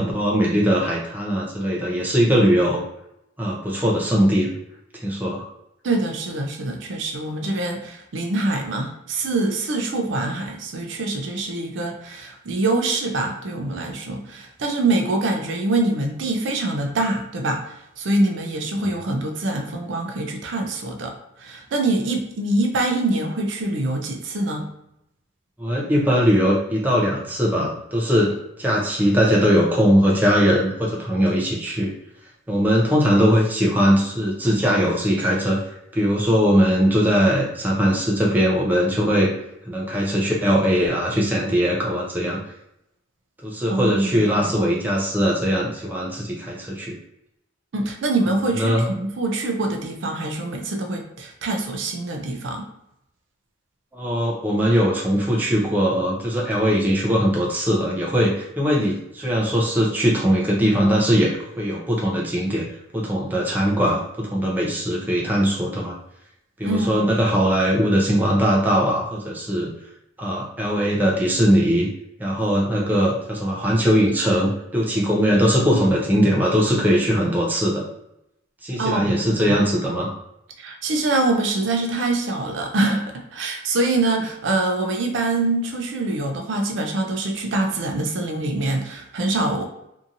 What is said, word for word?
很多美丽的海滩啊之类的，也是一个旅游呃不错的胜地。听说，对的，是的，是的，确实，我们这边临海嘛，四四处环海，所以确实这是一个优势吧，对我们来说。但是美国感觉，因为你们地非常的大，对吧？所以你们也是会有很多自然风光可以去探索的。那你一你一般一年会去旅游几次呢？我一般旅游一到两次吧，都是假期，大家都有空和家人或者朋友一起去。我们通常都会喜欢是自驾游，自己开车。比如说我们住在三藩市这边，我们就会可能开车去 L A 啊，去 San Diego 啊，这样都是或者哦，去拉斯维加斯啊，这样喜欢自己开车去。嗯，那你们会去那重复去过的地方，还是说每次都会探索新的地方？呃，我们有重复去过，呃就是 L A 已经去过很多次了，也会因为你虽然说是去同一个地方，但是也会有不同的景点、不同的餐馆、不同的美食可以探索的嘛。比如说那个好莱坞的星光大道啊，或者是呃 L A 的迪士尼，然后那个叫什么环球影城、六旗公园，都是不同的景点嘛，都是可以去很多次的。新西兰也哦，是这样子的吗？新西兰我们实在是太小了，所以呢，呃，我们一般出去旅游的话，基本上都是去大自然的森林里面，很少。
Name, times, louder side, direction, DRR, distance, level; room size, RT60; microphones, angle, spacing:
voice 1, 0.0-2.8 3.4-4.5 5.0-5.5 25.6-28.3 28.6-31.9 32.5-35.6 35.9-39.3 39.7-42.4 43.4-47.0 48.5-48.9 53.9-62.7 62.9-65.9 66.6-69.7 70.2-71.9 72.2-77.8 78.6-80.1, equal, 10° right, -3 dB, 0.5 m, -20 dB
voice 2, 5.8-24.7 43.7-44.5 47.7-52.7 66.6-67.1 78.8-79.6 80.6-89.7, right 2 dB, 60° right, 3 dB, 0.4 m, -24 dB
2.8 x 2.5 x 2.5 m, 0.81 s
head